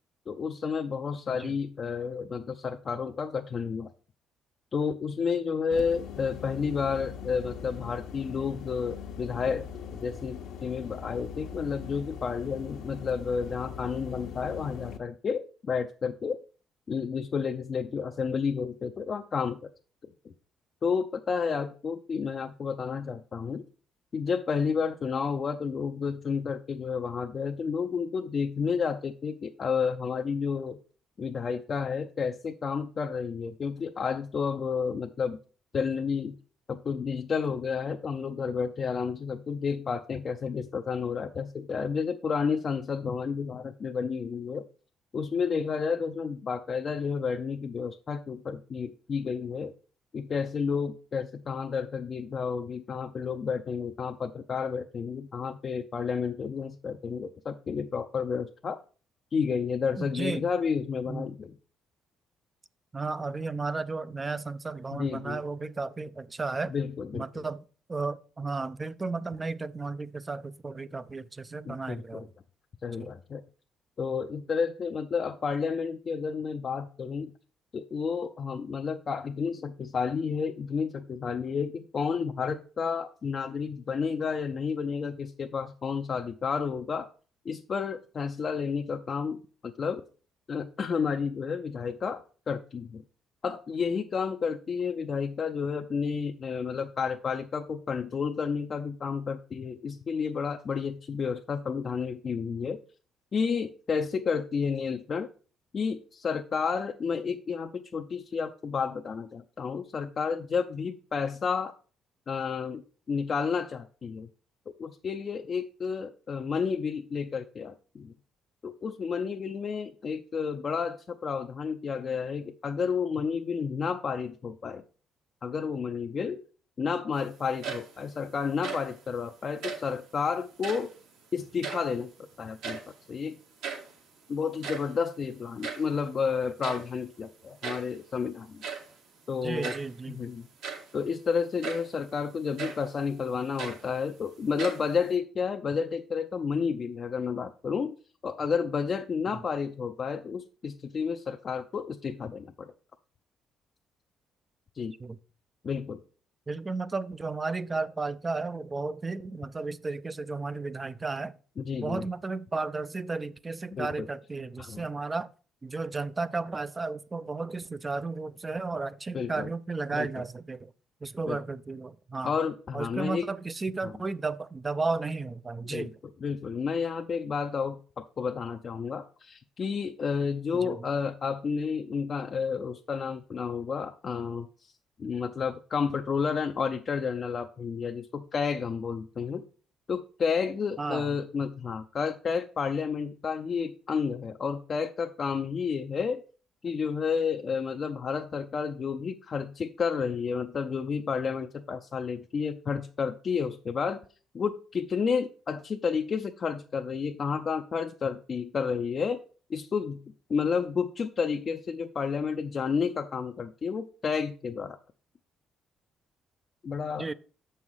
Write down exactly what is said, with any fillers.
तो उस समय बहुत सारी अ, मतलब सरकारों का गठन हुआ। तो उसमें जो है अ, पहली बार अ, मतलब भारतीय लोग अ, विधायक जैसी स्थिति में आए थे कि मतलब जो कि पार्लियामेंट मतलब अ, जहाँ कानून बनता है वहां जा करके बैठ करके जिसको लेजिस्लेटिव असेंबली बोलते थे वहाँ काम कर सकते थे। तो पता है आपको कि मैं आपको बताना चाहता हूँ कि जब पहली बार चुनाव हुआ तो लोग चुन करके जो है वहां गए तो लोग उनको देखने जाते थे कि अ, हमारी जो विधायिका है कैसे काम कर रही है, क्योंकि आज तो अब अ, मतलब जनरली सब कुछ डिजिटल हो गया है तो हम लोग घर बैठे आराम से सब कुछ देख पाते हैं कैसे डिस्कशन हो रहा है कैसे क्या है। जैसे पुरानी संसद भवन जो भारत में बनी हुई है उसमें देखा जाए तो उसमें बाकायदा जो है बैठने की व्यवस्था के ऊपर की, की गई है कि कैसे लोग कैसे कहाँ दर्शक दीर्घा होगी, कहाँ पे लोग बैठेंगे, कहाँ पत्रकार बैठेंगे, कहाँ पे पार्लियामेंटेरियंस बैठेंगे, तो सबके लिए प्रॉपर व्यवस्था की गई है, दर्शक जी दीर्घा भी उसमें बनाई गई। हाँ, अभी हमारा जो नया संसद भवन जी बना जी। है वो भी काफी अच्छा है। बिल्कुल बिल्कुल। मतलब अ, हाँ बिल्कुल, मतलब नई टेक्नोलॉजी के साथ उसको भी काफी अच्छे से बनाया गया बिल्कुल है। सही जी बात है। तो इस तरह से मतलब अब पार्लियामेंट की अगर मैं बात करूं तो वो हम मतलब का इतनी शक्तिशाली है, इतनी शक्तिशाली है कि कौन भारत का नागरिक बनेगा या नहीं बनेगा, किसके पास कौन सा अधिकार होगा, इस पर फैसला लेने का काम मतलब अ, हमारी जो है विधायिका करती है। अब यही काम करती है विधायिका जो है अपने अ, मतलब कार्यपालिका को कंट्रोल करने का भी काम करती है। इसके लिए बड़ा बड़ी अच्छी व्यवस्था संविधान में की हुई है कि कैसे करती है नियंत्रण, कि सरकार, मैं एक यहाँ पे छोटी सी आपको बात बताना चाहता हूँ, सरकार जब भी पैसा अ, निकालना चाहती है तो उसके लिए एक मनी बिल लेकर के आती है। तो उस मनी बिल में एक बड़ा अच्छा प्रावधान किया गया है कि अगर वो मनी बिल ना पारित हो पाए, अगर वो मनी बिल ना पार- पारित हो पाए, सरकार ना पारित करवा पाए, तो सरकार को इस्तीफा देना पड़ता है अपने पद से। ये बहुत ही जबरदस्त ये प्लान मतलब अ, प्रावधान किया गया है हमारे संविधान में। तो जी जी जी। हम्म, तो इस तरह से जो है सरकार को जब भी पैसा निकलवाना होता है तो मतलब बजट एक क्या है, बजट एक तरह का मनी बिल है अगर मैं बात करूं। और अगर बजट ना पारित हो पाए तो उस स्थिति में सरकार को इस्तीफा देना पड़ेगा। जी बिल्कुल। बिल्कुल, मतलब जो हमारी कार्यपालिका है वो बहुत ही मतलब इस तरीके से जो हमारी विधायिका है जी जी। बहुत मतलब एक पारदर्शी तरीके से कार्य बिल्कुल। करती है, जिससे हाँ। हमारा जो जनता का पैसा है उसको बहुत ही सुचारू रूप से है और अच्छे बिल्कुल कार्यों पे लगाया जा बिल्कुल सके, उसको कर बिल्कुल। करती है। हाँ, और और हाँ इस पे मैं एक, मतलब किसी का हाँ कोई दब, दबाव नहीं होता है। जी बिल्कुल बिल्कुल, मैं यहाँ पे एक बात और आपको बताना चाहूंगा कि अ, जो जी। अ, आपने उनका अ, उसका नाम सुना होगा, अ, मतलब comptroller and auditor general of India जिसको कैग हम बोलते हैं। तो कैग हाँ अ, मत हाँ का कैग पार्लियामेंट का ही एक अंग है और कैग का काम ही ये है कि जो है अ, मतलब भारत सरकार जो भी खर्च कर रही है, मतलब जो भी पार्लियामेंट से पैसा लेती है खर्च करती है, उसके बाद वो कितने अच्छी तरीके से खर्च कर रही है, कहाँ कहाँ खर्च करती कर रही है, इसको मतलब गुपचुप तरीके से जो पार्लियामेंट जानने का काम करती है वो टैग के द्वारा। बड़ा जी।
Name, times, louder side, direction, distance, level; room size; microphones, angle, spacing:
voice 1, 0.3-3.9 4.7-9.7 9.9-16.4 16.9-19.7 20.2-20.3 20.8-23.6 24.1-30.8 31.2-35.4 35.7-36.3 36.7-44.6 45.1-49.7 50.1-58.8 59.3-61.6 64.9-65.4 66.7-67.4 71.7-72.3 72.8-73.4 74.0-77.3 77.7-87.1 87.4-90.0 90.5-93.0 93.4-102.8 103.3-105.3 105.7-111.7 112.3-112.8 113.1-114.3 114.8-118.1 118.6-124.8 125.4-126.4 126.8-130.9 131.3-132.1 132.4-132.8 133.1-133.4 134.3-138.6 139.3-139.7 140.1-140.5 140.9-148.0 148.2-152.7 154.8-155.0 155.6-156.0 161.6-162.1 163.7-164.1 164.6-164.8 169.1-169.5 169.9-170.2 171.3-171.4 172.2-173.3 173.8-173.9 175.6-175.9 176.2-184.7 185.0-189.4 189.9-196.2 196.6-204.0 204.3-209.2 209.5-210.0 210.3-214.8 216.6-217.1, left 6 dB, 40° left, 0.5 m, -31 dB
refrigerator hum, 5.7-15.0, left 7 dB, 80° left, 1.1 m, -41 dB
voice 2, 60.0-60.5 61.1-61.3 62.9-66.7 67.1-67.6 67.9-72.3 139.4-140.3 149.3-149.4 155.0-155.2 156.5-161.3 161.8-165.3 165.6-170.7 171.0-172.3 172.7-176.0 180.6-180.8 190.8-191.1 217.0-217.1, right 3 dB, 20° right, 0.4 m, -33 dB
sound 1, 127.4-128.1 128.5-129.0 129.5-130.0 130.5-131.0 131.4-132.2 132.4-133.1 133.3-133.4 133.6-134.0 134.4-136.0 136.6-137.0 137.6-138.0 138.6-139.0 139.6-139.9 140.4-141.0 141.6-142.0 142.6-142.9 143.3-144.2 144.6-145.2, right 6 dB, 85° right, 2.3 m, -38 dB
7.2 x 5.5 x 4.7 m
cardioid pair, 120°, 0 cm